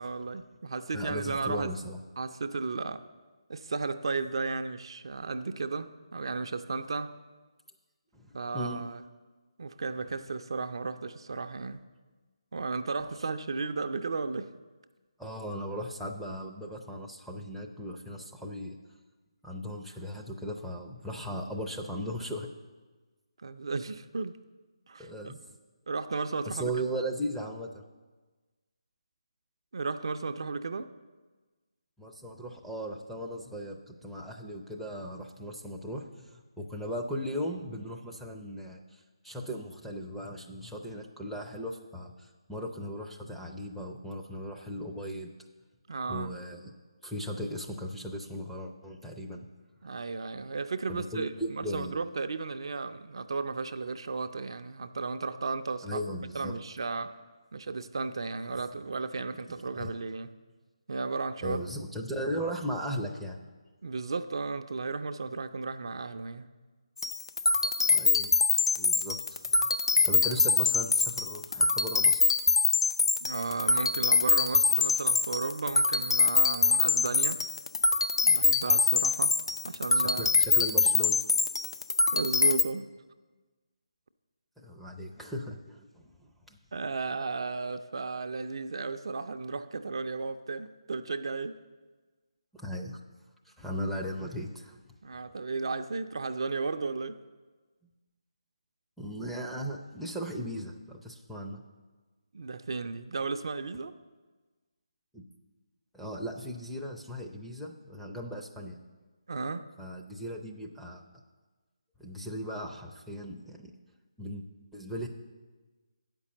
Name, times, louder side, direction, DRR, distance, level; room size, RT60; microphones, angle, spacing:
voice 1, 0.0-1.7 2.2-3.0 3.5-7.1 8.3-9.0 9.6-11.8 12.5-14.5 23.4-24.4 24.9-25.4 25.9-26.7 29.7-30.9 45.9-46.3 49.8-56.0 56.3-57.2 57.5-60.3 60.9-61.6 63.8-66.5 73.2-77.4 78.2-79.3 79.6-80.3 82.1-82.9 86.7-91.6 95.0-97.2 102.3-103.9 109.3-109.7, right 4 dB, 55° right, 9 dB, 0.4 m, -34 dB
voice 2, 0.9-2.0 8.1-8.8 13.2-13.3 15.2-18.8 19.4-22.5 25.0-25.4 26.5-27.8 32.0-45.3 46.1-46.7 47.0-49.4 50.9-52.0 55.8-56.5 59.7-59.9 61.4-63.4 67.9-68.3 68.8-69.4 70.0-72.2 79.9-81.2 84.6-86.6 92.5-93.0 93.5-94.8 99.0-101.6 105.1-105.2 105.9-108.8 109.8-111.0 112.0-113.7 114.2-114.5 114.7-115.1, equal, ahead, -3 dB, 0.5 m, -37 dB
sound 1, 67.0-82.6, left 4 dB, 60° left, 0.4 m, -24 dB
8.3 x 5.3 x 7.5 m, 1.3 s
figure-of-eight pair, 150°, 3 cm